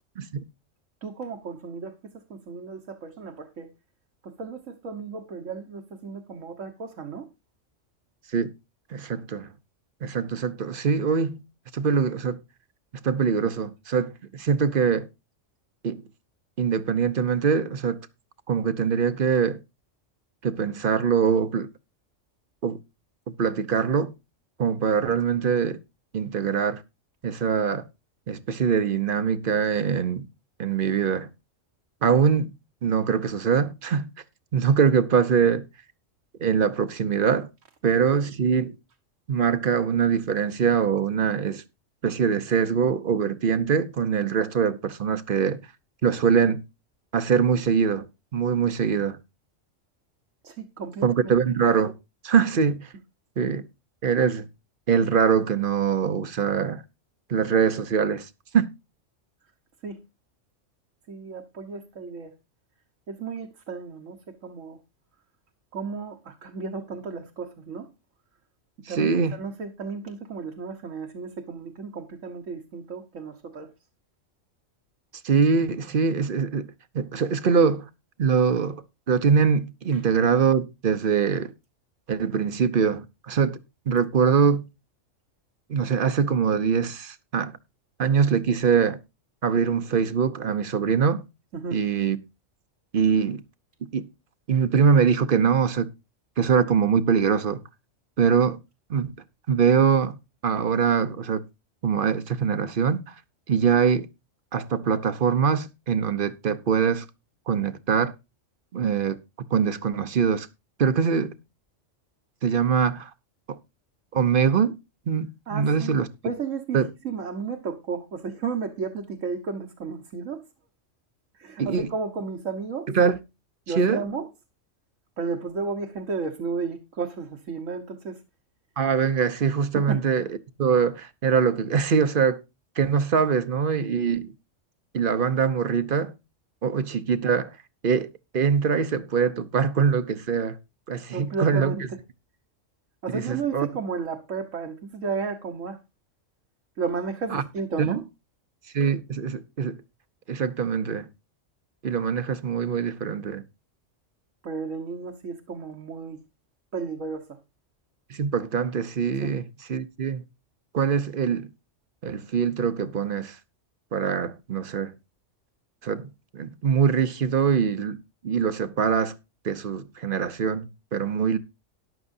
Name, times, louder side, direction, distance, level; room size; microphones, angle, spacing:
voice 1, 1.0-3.7 4.2-7.3 50.4-51.3 59.8-60.0 61.1-62.3 63.1-64.8 65.7-67.9 68.9-73.7 79.9-80.0 91.5-91.8 115.5-116.0 116.2-120.4 121.3-122.9 123.7-124.3 125.2-128.2 129.7-130.0 141.1-141.8 143.0-145.8 146.8-148.0 154.4-156.2 156.7-157.4 159.2-159.3, right 5 dB, 80° right, 1.6 m, -33 dB
voice 2, 8.9-9.5 10.0-11.4 11.7-12.4 13.0-15.1 15.8-16.0 16.6-18.1 18.5-19.6 20.4-21.7 22.6-22.8 23.3-24.1 24.6-25.8 26.1-26.8 27.2-27.9 28.3-30.3 30.6-31.3 32.0-32.5 32.8-34.1 34.5-35.7 36.4-37.5 37.8-38.7 39.3-41.6 42.0-45.6 46.0-46.6 47.1-48.1 48.3-49.2 51.0-51.9 52.2-52.9 53.4-53.7 54.0-54.5 54.9-56.8 57.3-58.7 68.9-69.4 75.2-77.9 78.2-81.5 82.1-83.6 83.9-84.7 85.7-87.6 88.0-89.0 89.4-91.3 91.7-92.2 92.9-93.4 93.8-94.1 94.5-95.9 96.4-97.6 98.2-98.6 98.9-99.1 99.5-100.2 100.4-101.4 101.8-103.1 103.5-104.1 104.5-107.1 107.5-108.1 108.7-110.5 110.8-111.3 112.4-113.1 113.5-113.6 114.1-114.8 115.1-116.1 116.7-116.9 121.6-121.9 122.9-123.2 123.8-124.0 128.8-130.2 130.6-132.4 132.8-134.3 134.9-136.2 136.6-137.5 137.8-140.6 140.9-141.7 143.1-143.7 147.3-147.4 147.8-148.0 148.7-149.8 150.3-151.1 151.8-153.4 158.1-159.4 159.7-160.2 160.7-161.5 162.0-163.4 163.9-164.9 165.8-169.2 169.4-171.4, right 6 dB, 50° right, 0.9 m, -23 dB
14.0 x 11.0 x 2.6 m
omnidirectional pair, 1.3 m